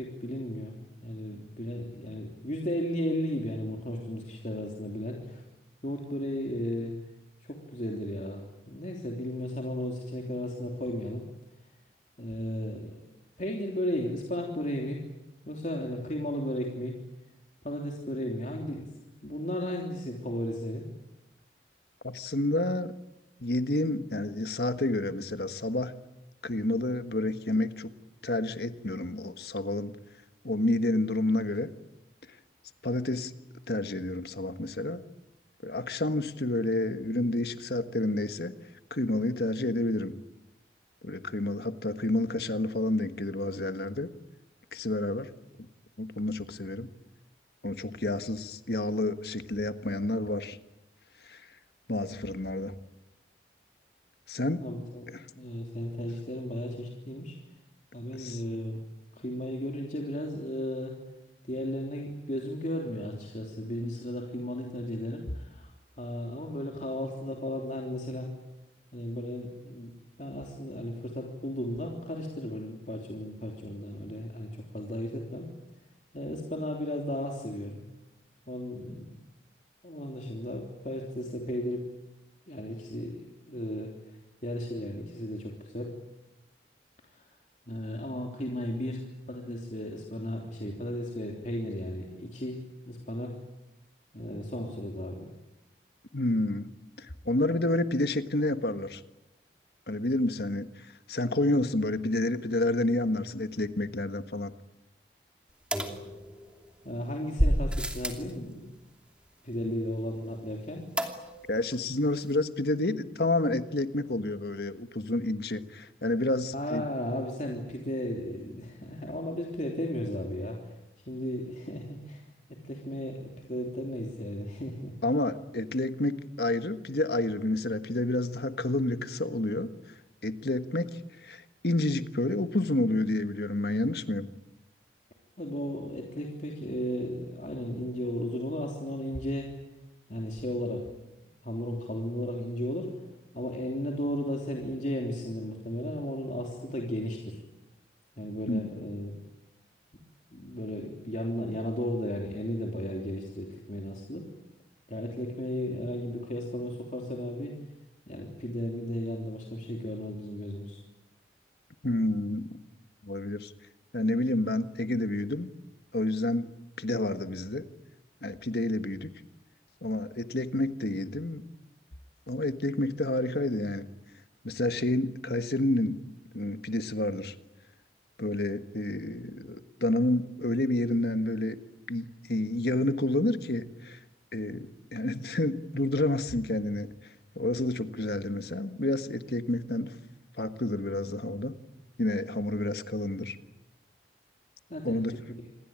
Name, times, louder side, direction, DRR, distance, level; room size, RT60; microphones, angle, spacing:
voice 1, 0.0-5.4 5.8-6.9 7.4-11.2 12.2-13.0 13.4-15.0 15.4-17.0 17.6-18.9 19.2-20.9 54.6-57.4 57.9-58.8 59.1-61.0 61.4-68.3 68.9-69.9 70.2-75.5 76.1-77.8 78.5-79.2 79.8-81.8 82.5-85.9 87.1-87.3 87.7-93.4 94.1-95.3 106.8-108.8 109.4-110.9 116.5-120.7 121.1-124.9 135.4-139.5 140.1-140.9 141.4-142.9 143.3-147.4 148.2-149.2 150.3-154.2 154.9-157.5 158.1-160.8 194.7-195.1, equal, 45° left, 0 dB, 3.3 m, -35 dB
voice 2, 22.0-22.9 23.4-25.9 26.4-27.9 28.2-30.0 30.4-31.7 32.8-33.3 33.7-35.0 35.6-38.5 38.9-40.1 41.0-44.1 44.7-45.3 45.6-45.7 46.0-46.9 47.6-50.6 51.2-51.4 51.9-52.7 54.3-54.6 58.2-58.4 96.1-96.7 97.0-99.0 99.9-104.5 111.5-116.8 125.0-129.7 130.2-134.3 148.5-148.6 161.8-162.6 163.0-163.5 163.9-165.5 165.9-166.5 166.8-167.6 168.2-169.1 169.8-171.4 172.3-173.9 174.4-176.0 176.3-177.3 178.2-181.6 181.9-184.0 184.3-186.9 187.3-189.9 190.4-191.5 192.0-193.4 194.8-195.1, left 2 dB, 65° left, 10 dB, 1.5 m, -29 dB
sound 1, 105.7-106.7 107.4-108.3 111.0-111.6 111.9-112.0 112.2-112.3, equal, 5° right, 2.8 m, -29 dB
28.0 x 21.5 x 8.9 m, 0.96 s
head